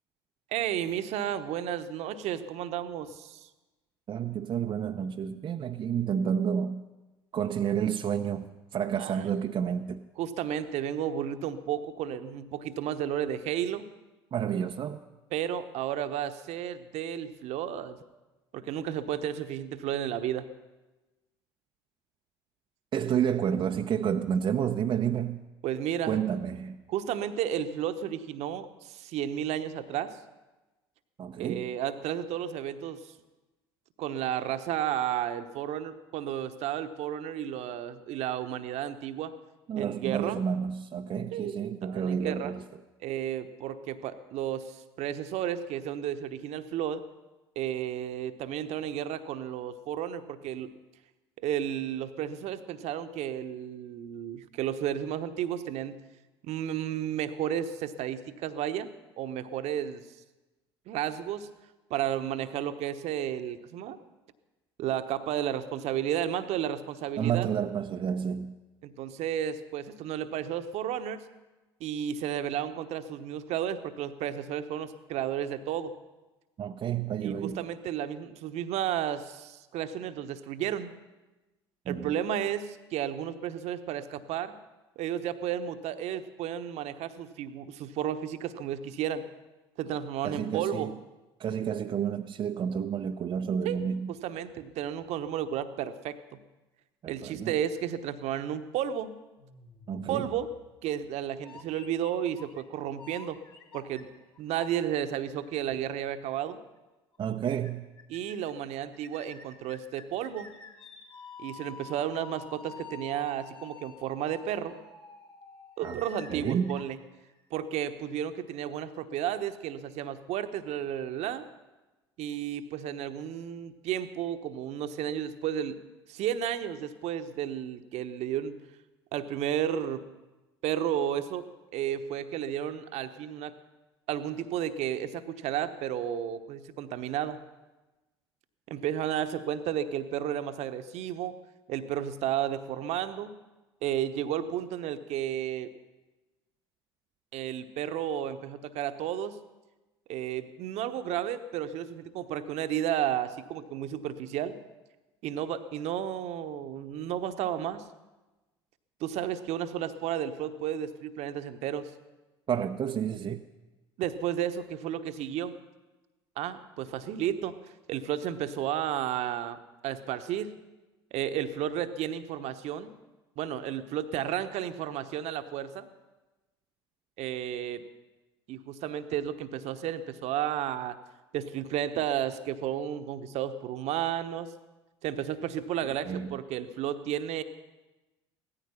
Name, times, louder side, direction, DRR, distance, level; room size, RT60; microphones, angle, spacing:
voice 1, 0.5-3.5 9.0-9.2 10.2-13.8 15.3-18.0 18.5-20.5 25.6-26.2 26.9-30.2 31.4-33.1 34.0-39.3 39.8-40.4 41.3-42.5 43.0-47.0 47.6-50.7 51.4-56.0 56.4-58.9 59.2-60.0 60.9-61.5 61.9-64.0 64.8-67.5 68.8-71.2 71.8-75.9 77.2-80.9 81.9-84.6 85.0-89.2 89.8-90.9 93.6-93.8 94.1-96.2 97.1-99.2 100.1-100.5 100.8-103.4 103.7-104.1 104.4-106.6 108.1-110.5 111.4-114.8 115.8-117.0 117.5-121.4 122.2-125.8 126.1-128.6 129.1-130.0 130.6-131.5 131.7-133.5 134.1-137.4 138.7-141.4 141.7-143.3 143.8-145.7 147.3-149.4 150.1-154.6 155.2-157.9 159.0-161.9 164.0-165.6 166.4-167.5 167.9-170.5 171.1-173.0 173.4-175.9 177.2-177.8 178.5-181.0 181.3-184.5 185.0-187.4, right 10 dB, 55° right, 10 dB, 1.0 m, -32 dB
voice 2, 4.1-6.8 7.3-10.0 14.3-15.0 22.9-25.4 26.1-26.8 31.2-31.7 39.7-42.6 67.2-68.6 76.6-77.7 81.9-82.2 90.2-91.0 91.4-94.1 97.0-97.6 99.9-100.3 107.2-107.9 115.8-116.0 116.3-116.8 162.5-163.4 186.0-186.4, right 8 dB, 35° right, 5 dB, 0.7 m, -30 dB
sound 1, 99.4-100.9 101.4-102.6 103.0-104.8 105.3-105.4 106.4-106.5 106.8-106.9 107.1-107.2 107.5-107.7 108.0-108.5 108.9-117.6, left 5 dB, 40° left, 2.6 m, -49 dB
17.0 x 14.0 x 5.7 m, 1.1 s
hypercardioid pair, 65°, 13 cm